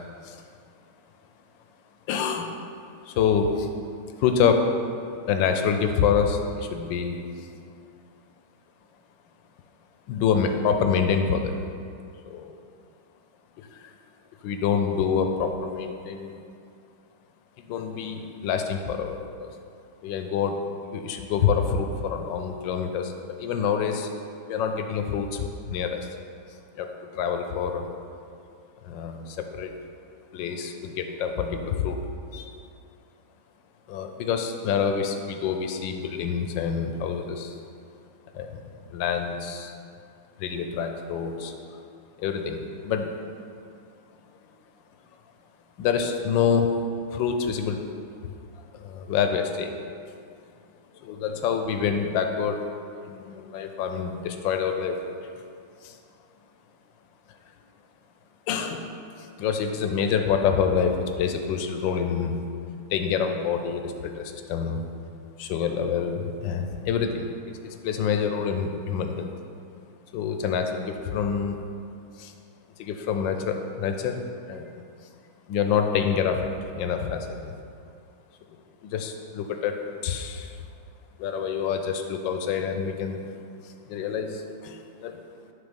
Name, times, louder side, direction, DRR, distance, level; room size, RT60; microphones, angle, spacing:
voice 1, 2.1-2.5 3.1-3.7 4.2-4.6 5.3-7.5 10.1-11.6 12.3-12.6 13.6-13.9 14.4-16.4 17.6-19.5 20.0-20.6 20.9-24.1 24.5-26.1 26.7-27.8 28.8-29.7 30.3-32.0 32.3-32.6 33.9-37.6 38.3-38.6 38.9-39.8 40.4-41.5 42.2-43.1 45.8-46.7 47.1-47.8 48.2-49.8 51.0-52.6 53.0-55.0 55.8-56.0 58.5-58.9 59.2-62.4 62.9-64.8 65.4-69.3 70.1-71.6 72.2-72.3 72.8-74.8 75.5-77.5 78.8-80.6 81.2-83.2 83.6-85.2, left 6 dB, 75° left, 5 dB, 1.2 m, -27 dB
9.6 x 3.3 x 5.2 m, 2.3 s
omnidirectional pair, 2.3 m